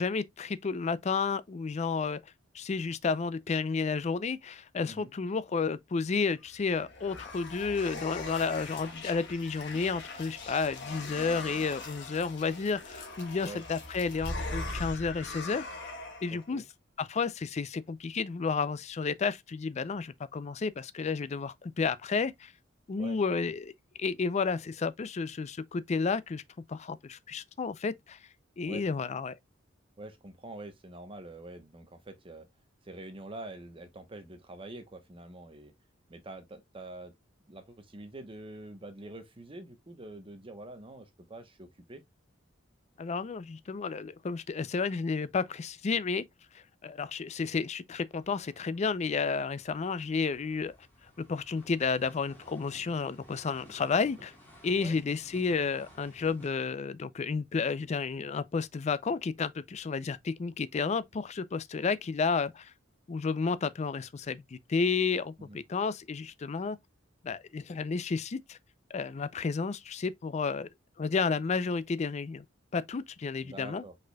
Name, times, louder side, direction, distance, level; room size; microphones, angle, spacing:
voice 1, 0.0-2.2 2.5-15.7 16.2-16.6 17.0-22.5 22.9-23.7 24.0-26.4 26.7-28.2 28.6-29.4 43.0-46.2 46.5-50.7 51.2-54.3 54.6-62.7 63.1-66.8 67.2-68.6 68.9-70.7 71.0-72.4 72.7-73.8, left 5 dB, 35° left, 0.4 m, -31 dB
sound 1, 6.5-16.5, left 2 dB, 65° left, 1.4 m, -41 dB
voice 2, 16.3-16.6 23.0-23.2 28.6-28.8 30.0-32.5 32.8-35.7 36.1-37.1 37.5-42.0 54.8-54.9 65.4-65.6 73.4-73.9, right 2 dB, 30° right, 0.9 m, -45 dB
sound 2, 48.1-56.5, equal, 10° left, 2.1 m, -56 dB
5.0 x 4.2 x 2.2 m
head